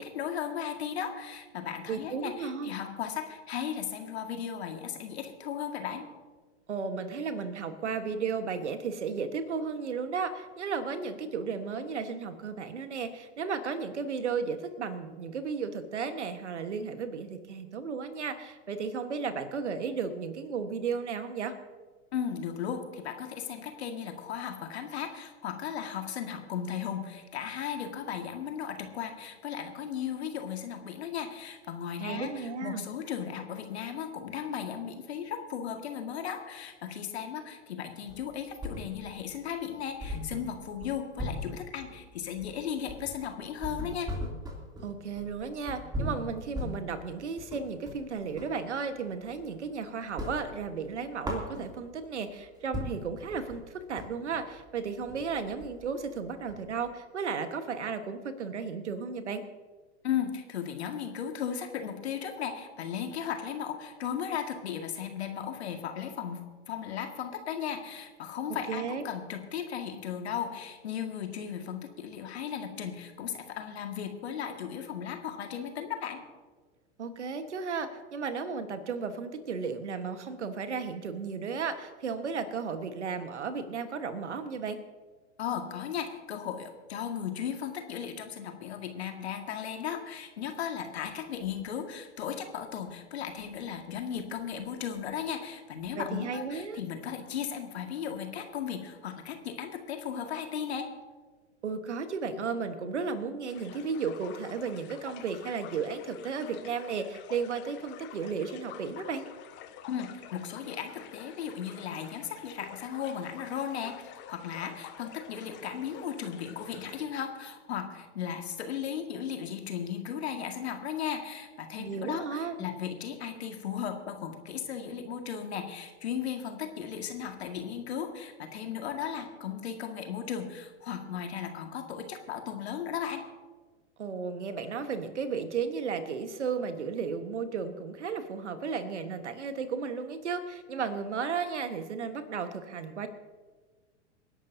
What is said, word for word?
ít nổi hơn với I T đó. Mà bạn thấy Thiệt á luôn á nha, hả? thì học qua sách hay là xem qua video bài giảng sẽ dễ tiếp thu hơn vậy bạn? Ồ, mình thấy là mình học qua video bài giảng thì sẽ dễ tiếp thu hơn nhiều luôn đó, nhất là với những cái chủ đề mới như là sinh học cơ bản nữa nè. Nếu mà có những cái video giải thích bằng những cái ví dụ thực tế nè, hoặc là liên hệ với biển thì càng tốt luôn á nha. Vậy thì không biết là bạn có gợi ý được những cái nguồn video nào không vậy? Ừm, được luôn, thì bạn có thể xem các kênh như là Khoa học và Khám phá hoặc á là Học sinh học cùng thầy Hùng. Cả hai đều có bài giảng minh họa trực quan, với lại là có nhiều ví dụ về sinh học biển đó nha. Và ngoài ra, Hay á, đó một nha. số trường đại học ở Việt Nam á, cũng đăng bài giảng miễn phí rất phù hợp cho người mới đó. Và khi xem á, thì bạn chỉ chú ý các chủ đề như là hệ sinh thái biển nè, sinh vật phù du với lại chuỗi thức ăn thì sẽ dễ liên hệ với sinh học biển hơn đó nha. OK luôn đó nha. Nhưng mà mình khi mà mình đọc những cái xem những cái phim tài liệu đó bạn ơi, thì mình thấy những cái nhà khoa học á, ra biển lấy mẫu rồi có thể phân tích nè, trông thì cũng khá là phân phức tạp luôn á. Vậy thì không biết là nhóm nghiên cứu sẽ thường bắt đầu từ đâu? Với lại là có phải ai là cũng phải cần ra hiện trường không nha bạn? Ừm, thường thì nhóm nghiên cứu thường xác định mục tiêu trước nè và lên kế hoạch lấy mẫu rồi mới ra thực địa và xem đem mẫu về vỏ lấy phòng phong lab phân tích đó nha. Và không phải ai cũng OK. cần trực tiếp ra hiện trường đâu. Nhiều người chuyên về phân tích dữ liệu hay là lập trình cũng sẽ phải làm việc với lại chủ yếu phòng lab hoặc là trên máy tính đó bạn. OK chứ ha. Nhưng mà nếu mà mình tập trung vào phân tích dữ liệu nè mà không cần phải ra hiện trường nhiều đấy á, thì không biết là cơ hội việc làm ở Việt Nam có rộng mở không nha bạn? Ờ, có nha, cơ hội cho người chuyên phân tích dữ liệu trong sinh học biển ở Việt Nam đang tăng lên đó. Nhất á là tại các viện nghiên cứu, tổ chức bảo tồn với lại thêm nữa là doanh nghiệp công nghệ môi trường nữa đó nha. Và nếu Vậy bạn thì muốn á, hay quá. thì mình có thể chia sẻ một vài ví dụ về các công việc hoặc là các dự án thực tế phù hợp với I T nè. Ôi, có chứ bạn ơi, mình cũng rất là muốn nghe những cái ví dụ cụ thể về những cái công việc hay là dự án thực tế ở Việt Nam nè, liên quan tới phân tích dữ liệu sinh học biển đó bạn. Ừm, một số dự án thực tế ví dụ như là giám sát rạn san hô bằng ảnh drone nè, hoặc là phân tích dữ liệu cảm biến môi trường biển của Viện Hải dương học, hoặc là xử lý dữ liệu di truyền nghiên cứu đa dạng sinh học đó nha. Và thêm Nhiều nữa quá đó ha. là vị trí I T phù hợp bao gồm kỹ sư dữ liệu môi trường nè, chuyên viên phân tích dữ liệu sinh học tại viện nghiên cứu và thêm nữa đó là công ty công nghệ môi trường hoặc ngoài ra là còn có tổ chức bảo tồn lớn nữa đó bạn. Ồ, nghe bạn nói về những cái vị trí như là kỹ sư mà dữ liệu môi trường cũng khá là phù hợp với lại nghề nền tảng I T của mình luôn ấy chứ. Nhưng mà người mới đó nha thì sẽ nên bắt đầu thực hành qua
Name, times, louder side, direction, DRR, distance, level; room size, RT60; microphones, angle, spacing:
voice 1, 0.0-6.1 22.1-44.1 60.0-76.2 85.4-100.9 109.9-133.2, left 8 dB, 65° left, 5 dB, 1.9 m, -36 dB
voice 2, 1.9-2.7 6.7-21.5 32.0-32.9 44.8-59.4 68.7-69.1 77.0-84.8 95.9-96.8 101.6-109.2 121.8-122.7 134.0-143.1, right 5 dB, 70° right, 9 dB, 1.5 m, -34 dB
sound 1, 38.1-39.3 39.6-39.7 40.0-48.6 49.0-49.7 50.0-52.0 52.4-52.5 52.7-56.9, left 1 dB, 10° right, 2.9 m, -39 dB
sound 2, 103.5-117.0, left 10 dB, 30° left, 1.0 m, -48 dB
27.5 x 11.0 x 2.7 m, 1.4 s
figure-of-eight pair, 100°, 36 cm